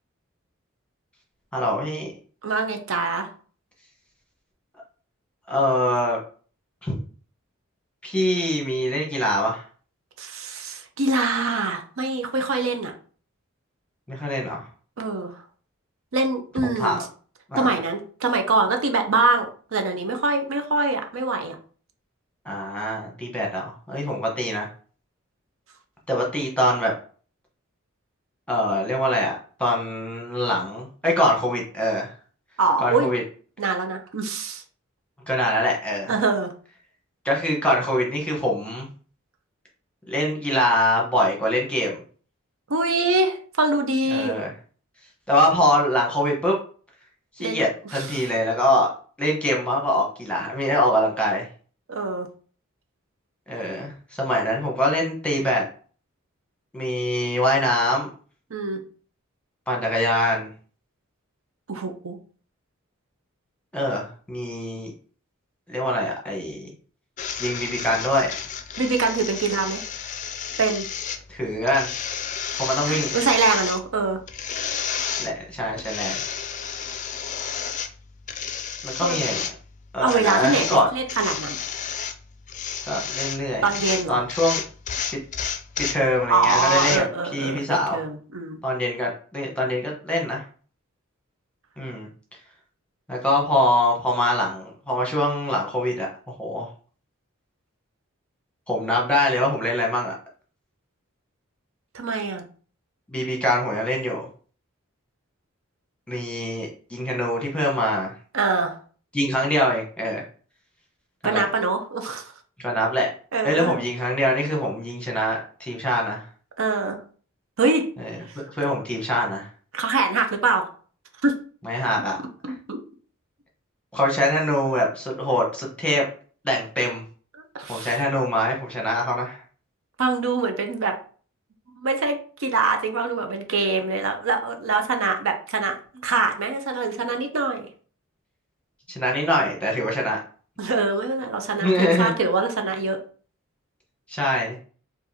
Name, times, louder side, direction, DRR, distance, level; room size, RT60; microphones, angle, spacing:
voice 1, 1.5-2.1 5.5-6.2 6.8-7.0 8.0-9.6 14.1-14.6 16.6-17.0 17.5-17.8 22.4-24.7 26.1-26.9 28.5-29.3 29.6-32.1 32.8-33.2 35.3-36.1 37.2-38.9 40.1-42.0 44.1-44.5 45.3-46.5 47.4-48.9 49.2-51.4 53.5-55.7 56.7-58.1 59.7-60.5 63.7-64.9 65.7-66.7 67.4-68.3 71.3-71.9 72.6-73.1 75.2-76.2 78.8-79.4 79.9-80.9 82.9-83.7 84.1-84.6 85.8-87.0 87.3-88.0 88.6-90.4 91.8-92.1 93.1-96.1 96.4-96.7 98.7-100.1 103.1-104.3 106.1-108.1 109.1-110.2 111.2-111.4 112.6-113.1 113.4-116.3 118.0-119.5 121.6-122.2 123.9-126.1 126.4-127.0 127.7-129.4 138.9-140.2 141.6-142.1 144.1-144.6, left 1 dB, 5° left, -2 dB, 1.1 m, -23 dB
voice 2, 2.4-3.3 10.2-12.9 15.0-15.3 16.1-17.0 17.6-21.6 32.6-33.1 33.6-34.6 36.1-36.5 42.7-44.3 47.4-47.6 47.9-48.2 51.9-52.3 58.5-58.8 61.7-62.2 68.8-69.8 70.6-70.8 72.9-74.2 79.0-79.2 80.0-80.7 80.9-81.6 83.6-84.2 86.3-87.6 87.9-88.6 101.9-102.4 108.3-108.8 111.2-112.3 113.3-113.8 116.6-117.0 117.6-117.9 119.7-120.7 121.2-121.4 122.7-122.8 127.5-128.0 130.0-130.9 131.8-135.8 136.0-137.7 140.6-143.0, right 3 dB, 75° right, 5 dB, 0.7 m, -24 dB
sound 1, 67.2-87.0, left 7 dB, 35° left, 0.4 m, -31 dB
4.8 x 2.6 x 2.8 m, 0.41 s
head